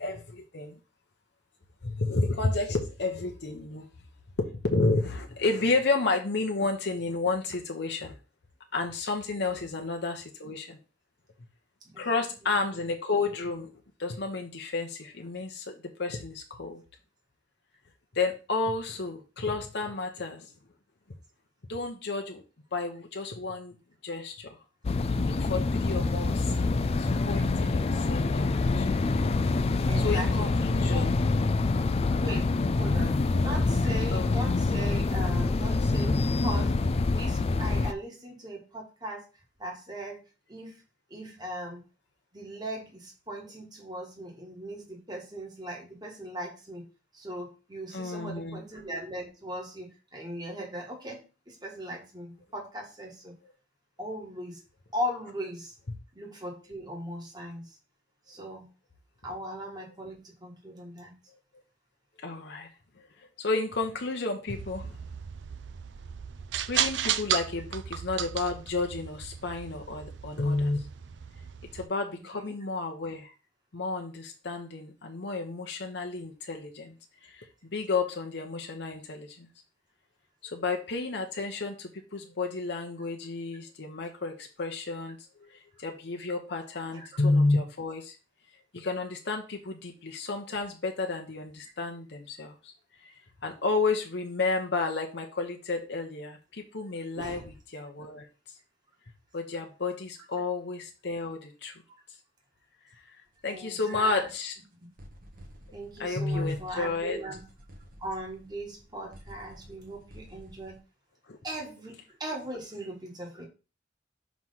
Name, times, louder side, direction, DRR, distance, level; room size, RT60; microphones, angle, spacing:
voice 1, 0.0-0.7 1.8-3.9 4.4-8.1 8.7-10.8 12.0-13.7 14.0-16.8 18.1-20.5 21.7-22.4 22.7-23.7 24.0-24.6 25.3-28.9 30.0-31.1 34.1-34.5 35.9-36.1 47.9-48.6 55.9-56.0 62.2-62.7 63.0-65.0 66.7-70.8 71.7-73.3 73.7-77.0 77.2-79.5 80.4-85.5 85.8-88.2 88.7-92.7 93.0-93.1 93.4-98.3 99.3-101.7 103.4-104.5 106.0-107.2 111.3-111.4, left 3 dB, 65° left, 4 dB, 0.9 m, -31 dB
voice 2, 11.8-12.6 29.9-30.5 30.9-31.0 32.1-36.7 37.1-39.3 39.6-40.2 40.5-40.8 41.1-41.8 42.3-46.9 47.1-53.3 54.0-54.6 54.9-55.7 56.1-57.8 58.3-58.7 59.2-61.1 72.1-72.6 86.8-87.1 97.1-97.5 103.5-104.3 105.7-107.4 108.0-110.8 111.4-113.5, right 1 dB, 25° right, 0 dB, 1.6 m, -39 dB
sound 1, 24.8-37.9, left 3 dB, 35° left, 0.4 m, -26 dB
sound 2, 64.5-71.9, right 9 dB, 70° right, 0.4 m, -34 dB
sound 3, 103.3-103.6 104.0-104.1 104.5-104.6 105.0-110.8, equal, 50° right, 1.2 m, -51 dB
6.1 x 3.2 x 5.6 m, 0.32 s
head